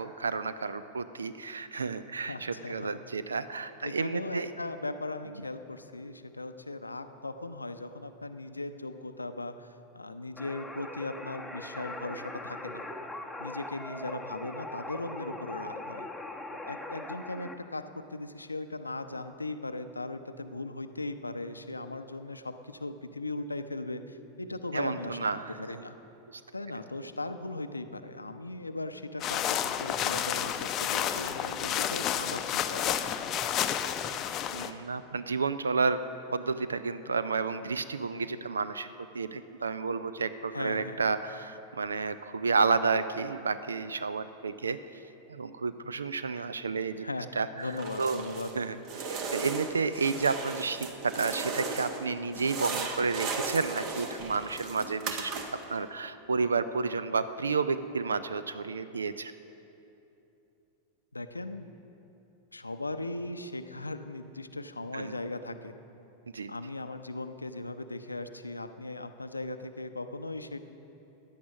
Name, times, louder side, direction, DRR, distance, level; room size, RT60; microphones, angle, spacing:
voice 1, 0.0-4.5 24.7-25.8 26.3-26.4 34.5-36.0 36.3-38.9 39.1-44.8 45.3-47.1 47.3-47.7 48.0-48.2 48.5-55.3 55.7-59.3 64.9-65.1 66.3-66.5, right 4 dB, 75° right, 13 dB, 0.4 m, -31 dB
voice 2, 2.3-3.0 3.8-12.9 13.4-16.1 16.5-25.3 25.6-25.9 26.5-33.1 40.5-41.0 47.0-48.5 61.1-61.7 62.5-65.7 66.5-70.6, left 2 dB, 80° left, 9 dB, 0.6 m, -38 dB
sound 1, 10.4-17.6, left 2 dB, ahead, 1.0 m, -41 dB
sound 2, 29.2-34.7, left 10 dB, 35° left, 0.6 m, -30 dB
sound 3, 47.7-48.6 48.8-52.0 52.3-55.7, right 4 dB, 40° right, 1.4 m, -36 dB
15.5 x 10.0 x 6.2 m, 2.9 s
figure-of-eight pair, 90°, 0 cm